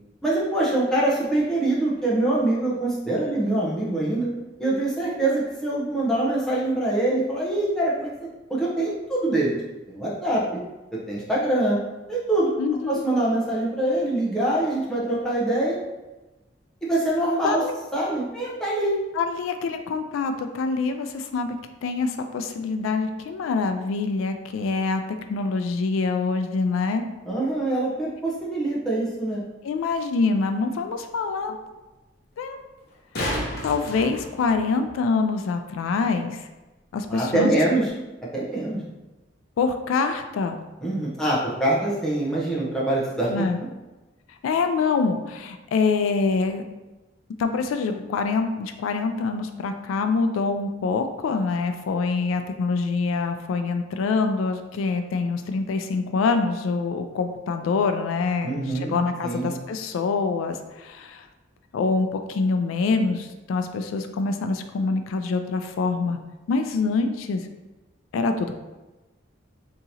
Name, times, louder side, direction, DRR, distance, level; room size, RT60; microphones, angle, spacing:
voice 1, 0.2-4.3 4.6-8.1 8.5-9.5 9.9-10.4 11.1-11.8 12.1-12.5 12.9-15.8 16.9-17.6 17.9-18.9 27.3-29.4 37.1-37.9 38.3-38.8 40.8-43.4 58.4-59.6, right 1 dB, 5° left, -7 dB, 0.7 m, -24 dB
voice 2, 12.6-13.0 17.4-17.8 19.1-21.6 21.8-25.0 25.3-27.0 29.6-31.6 32.4-32.6 33.6-36.5 36.9-37.5 39.6-40.6 43.3-43.6 44.3-46.6 47.4-61.3 61.7-66.2 66.5-67.5 68.1-68.6, left 4 dB, 90° left, 7 dB, 0.3 m, -25 dB
sound 1, 32.8-34.9 37.8-37.9, equal, 50° left, 0.8 m, -31 dB
3.6 x 2.8 x 2.7 m, 1.1 s
head